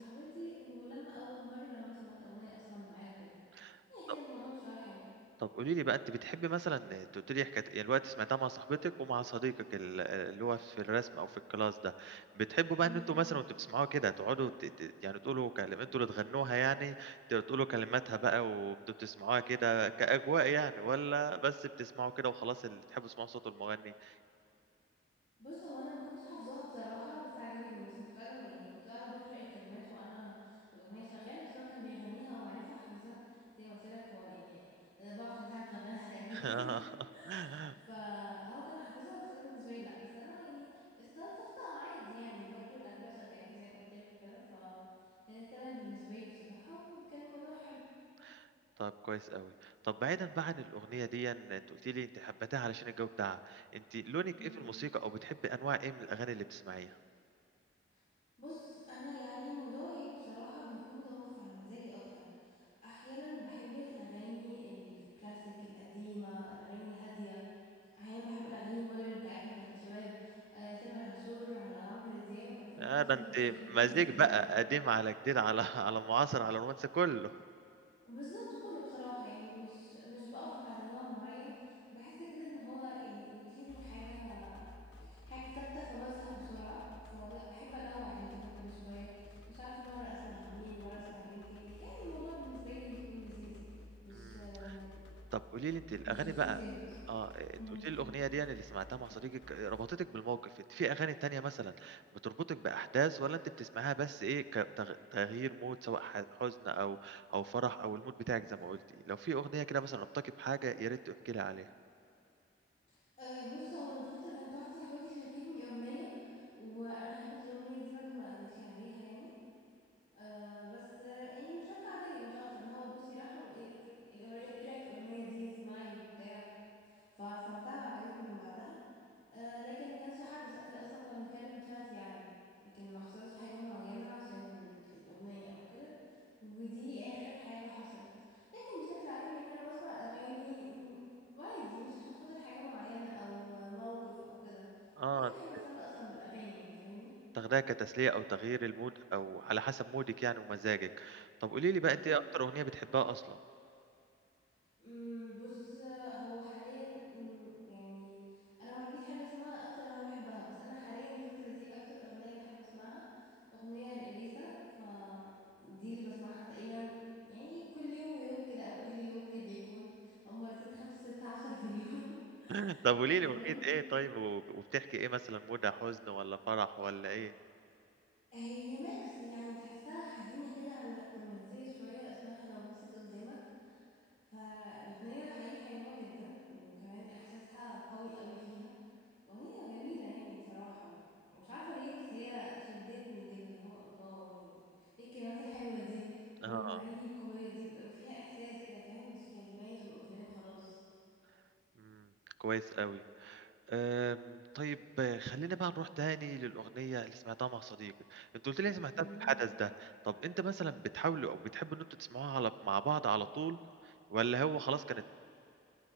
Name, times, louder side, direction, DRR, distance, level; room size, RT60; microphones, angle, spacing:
voice 1, 0.0-3.6 3.9-5.0 12.8-13.1 25.4-36.7 37.1-37.5 37.9-44.8 45.3-47.8 54.4-54.6 58.4-67.4 67.9-74.5 78.0-84.7 85.0-95.0 96.0-96.8 97.6-97.9 112.9-119.3 120.1-126.5 126.9-128.8 129.3-132.3 132.7-135.9 136.4-141.0 141.3-144.7 145.1-147.1 152.0-152.3 154.8-165.3 165.6-167.0 167.3-172.7 173.2-173.6 178.3-183.8 184.3-188.7 189.3-191.0 191.3-200.8 208.9-209.3, left 1 dB, 45° left, -11 dB, 2.8 m, -47 dB
voice 2, 5.4-24.1 36.3-36.9 37.3-37.7 48.2-48.4 48.8-56.9 72.8-77.3 94.1-94.7 95.3-96.6 97.1-97.6 97.8-108.8 109.1-110.1 110.4-111.7 145.0-145.6 147.3-153.4 172.5-177.3 196.4-196.8 201.8-202.1 202.4-213.6 214.1-215.1, right 7 dB, 70° right, 16 dB, 0.3 m, -36 dB
sound 1, 83.7-99.8, left 1 dB, 80° left, 1.0 m, -54 dB
26.5 x 9.2 x 2.7 m, 2.6 s
head